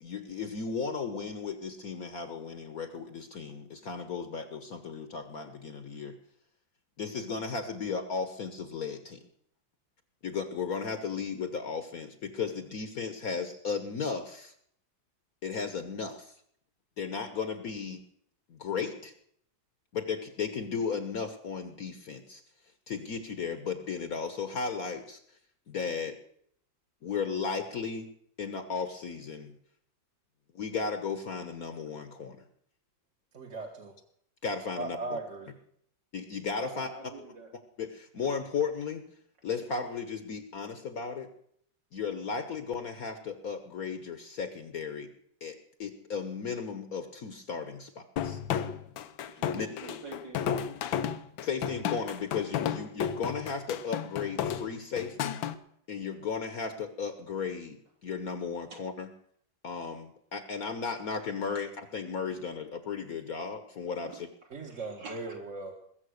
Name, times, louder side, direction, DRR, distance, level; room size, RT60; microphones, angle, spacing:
voice 1, 0.0-6.2 7.0-9.2 10.2-14.5 15.4-16.3 17.0-18.0 18.5-19.1 19.9-22.4 22.9-25.4 25.7-26.2 27.0-28.1 28.4-29.5 30.5-32.4 34.4-35.2 36.1-36.9 37.8-39.0 39.4-41.3 41.9-45.1 45.4-48.4 49.5-49.7 51.4-55.4 55.9-57.8 58.0-59.1 59.6-64.3, left 5 dB, 55° left, 8 dB, 1.4 m, -35 dB
voice 2, 33.3-34.0 34.7-35.5 64.5-65.7, right 3 dB, 40° right, 0 dB, 1.8 m, -38 dB
voice 3, 36.6-37.5 49.3-50.7 58.7-58.8 64.0-64.2 64.5-65.3, right 3 dB, 70° right, 1 dB, 3.7 m, -47 dB
sound 1, 48.2-55.5, left 9 dB, 85° left, 1.6 m, -33 dB
21.0 x 7.6 x 6.4 m, 0.66 s
omnidirectional pair, 2.1 m